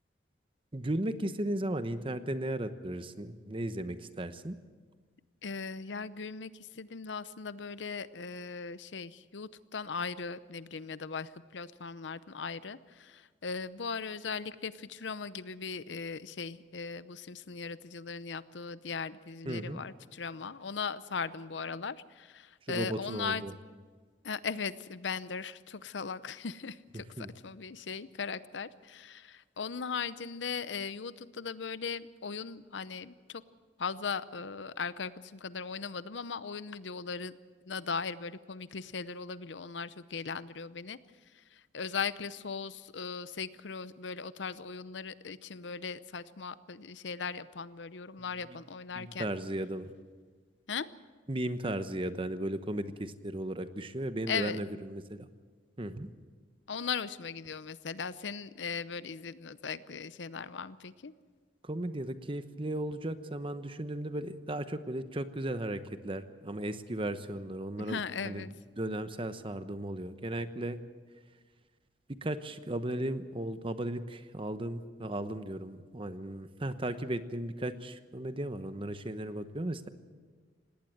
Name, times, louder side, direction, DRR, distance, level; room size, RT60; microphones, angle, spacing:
voice 1, 0.7-4.6 19.4-19.8 22.7-23.5 27.2-27.3 48.5-48.6 48.9-49.9 51.3-55.3 55.8-56.1 61.6-68.4 68.8-70.8 72.1-79.9, right 1 dB, 30° right, 11 dB, 1.0 m, -36 dB
voice 2, 5.4-23.4 24.2-33.4 33.8-37.3 37.7-41.0 41.7-49.3 50.7-50.9 54.3-54.6 56.7-61.1 67.8-68.5, left 5 dB, 90° left, 15 dB, 0.7 m, -38 dB
19.0 x 18.0 x 7.9 m, 1.5 s
head